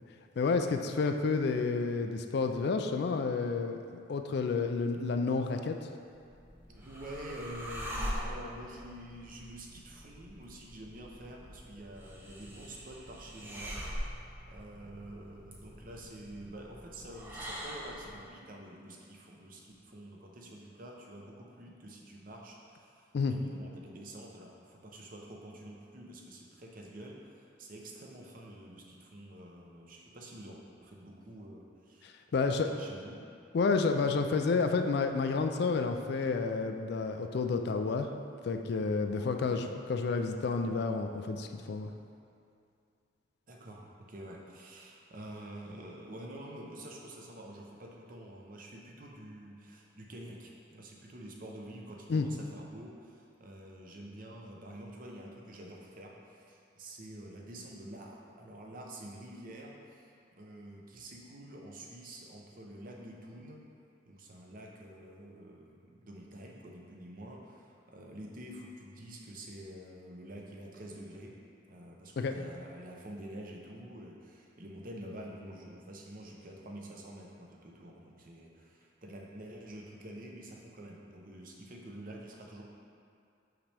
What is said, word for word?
Mais ouais, est-ce que tu fais un peu des, des sports d'hiver, justement, euh, autre le, le- la non-raquette? Ouais, euh, alors moi j'ai j'ai le ski de fond aussi que j'aime bien faire parce qu'il y a, il y a des bons spots par chez moi. Euh, donc là c'est, bah, en fait ça, ça s'appelle ouais, c'est le guitar, le, le ski fond, le ski de fond. Donc quand tu es sur du plat, tu vas beaucoup plus vite que si tu marches. Et les Mhm. pentes et les descentes, alors faut pas que ce soit trop pentu non plus parce que c'est très casse-gueule. C'est extrêmement fin le, le ski de fond. Euh, je sais pas si vous en, en faites beaucoup euh, Ben, je- par chez vous. ouais, je- ben, j'en faisais. En fait, ma, ma grande sœur, elle en fait euh, dans- autour d'Ottawa. Fait que euh, des fois, quand je, quand je vais la visiter en hiver, on, on fait du ski de fond. Ouais. D'accord, ok, ouais. Euh, ouais, non, non, mais moi, ça, je trouve ça sympa. Alors, j'en fais pas tout le temps, hein. Moi, je fais plutôt du, du kayak. Moi, c'est plutôt des sports d'eau vive quand il commence à faire beau. Euh, j'aime bien, euh, par exemple, tu vois, il y a un truc que j'adore faire, c'est euh, la descente de l'Ar. Alors, l'Ar, c'est une rivière euh, qui s'écoule en Suisse entre le lac de Thun, donc c'est un lac euh, de montagne, quoi, ni plus ni moins. Euh, l'été, il faut que tu te dises que c'est euh, le lac, il est à treize degrés, euh, parce que tu as OK. la, la fonte des neiges et tout. euh, Et les montagnes là-bas, elles vont ju- facilement jusqu'à trois mille cinq cents mètres hein, tout autour. Donc c'est, t'as de la neige toute l'année, mais ça fond quand même. Donc euh, ce qui fait que le lac, il sera toujours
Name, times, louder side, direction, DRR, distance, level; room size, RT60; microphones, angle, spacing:
voice 1, 0.4-5.8 23.1-23.4 32.0-32.7 33.5-38.1 38.4-41.9 52.1-52.3 72.2-72.3, left 4 dB, 55° left, 6 dB, 0.3 m, -30 dB
sound 1, 6.2-18.2, equal, 10° right, 0.6 m, -43 dB
voice 2, 6.7-33.2 39.1-39.6 43.5-63.6 64.1-71.4 71.7-82.6, right 1 dB, 45° right, -1 dB, 0.7 m, -48 dB
5.8 x 5.4 x 3.4 m, 2.4 s
head